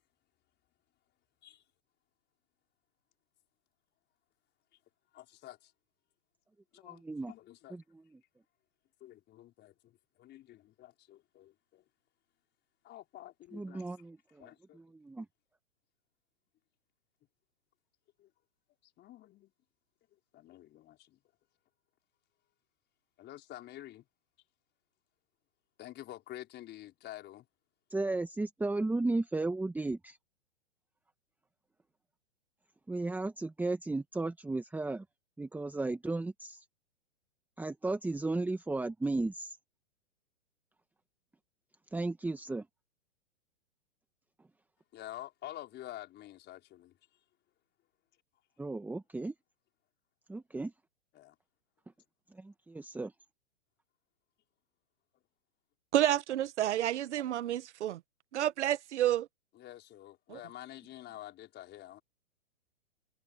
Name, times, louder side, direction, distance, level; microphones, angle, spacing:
voice 1, 5.1-5.7 6.7-7.8 9.0-11.8 12.8-13.8 14.4-14.8 18.2-18.3 19.0-19.5 20.3-21.2 23.2-24.0 25.8-27.5 44.9-46.9 51.1-51.4 59.5-62.0, left 14 dB, 30° left, 5.1 m, -49 dB
voice 2, 6.8-7.3 7.7-7.8 13.5-14.5 14.7-15.2 27.9-30.2 32.9-35.0 35.4-36.6 37.6-39.6 41.9-42.7 48.6-49.3 50.3-50.7 52.3-53.1, right 2 dB, 5° right, 1.5 m, -34 dB
voice 3, 55.9-58.0 58.3-59.3 60.3-60.4, right 12 dB, 65° right, 1.2 m, -29 dB
hypercardioid pair, 125°, 37 cm